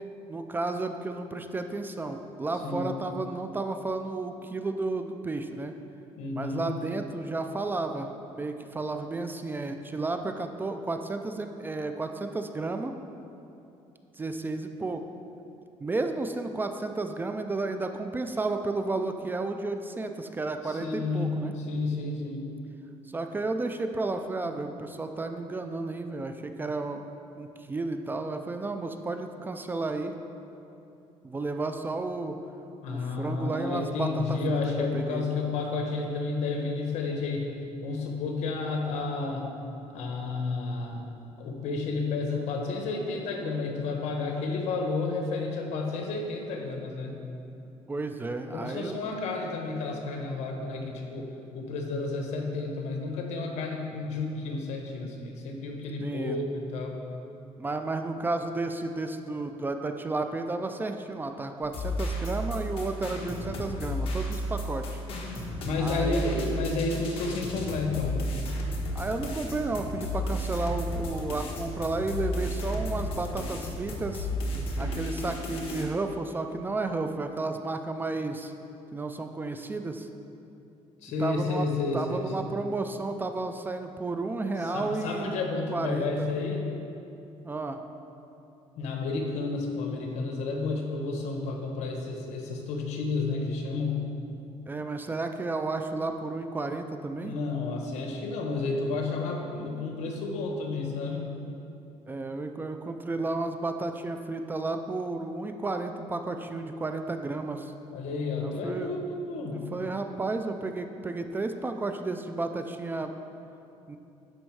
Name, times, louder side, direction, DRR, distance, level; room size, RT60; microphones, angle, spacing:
voice 1, 0.3-5.7 6.4-12.9 14.2-15.0 15.8-21.5 23.1-27.0 27.4-30.1 31.2-32.4 32.9-34.6 34.9-35.2 47.9-49.0 56.0-56.4 57.6-65.0 65.8-66.5 68.9-74.3 74.8-78.5 78.9-80.1 81.2-81.7 81.9-85.3 85.7-86.3 87.4-87.8 94.7-97.3 102.1-107.7 108.4-108.9 109.7-113.1 113.9-114.0, right 3 dB, 15° right, 7 dB, 0.4 m, -32 dB
voice 2, 6.2-6.7 20.6-22.5 32.8-37.5 37.8-39.5 39.9-41.0 41.4-47.2 48.5-57.0 65.6-68.2 81.0-82.5 84.6-86.7 88.8-94.1 97.2-101.3 107.9-109.6, left 3 dB, 80° left, 2 dB, 1.2 m, -31 dB
sound 1, 61.6-75.8, left 1 dB, 55° left, 1.3 m, -33 dB
11.5 x 4.3 x 4.7 m, 2.8 s
cardioid pair, 135°, 11 cm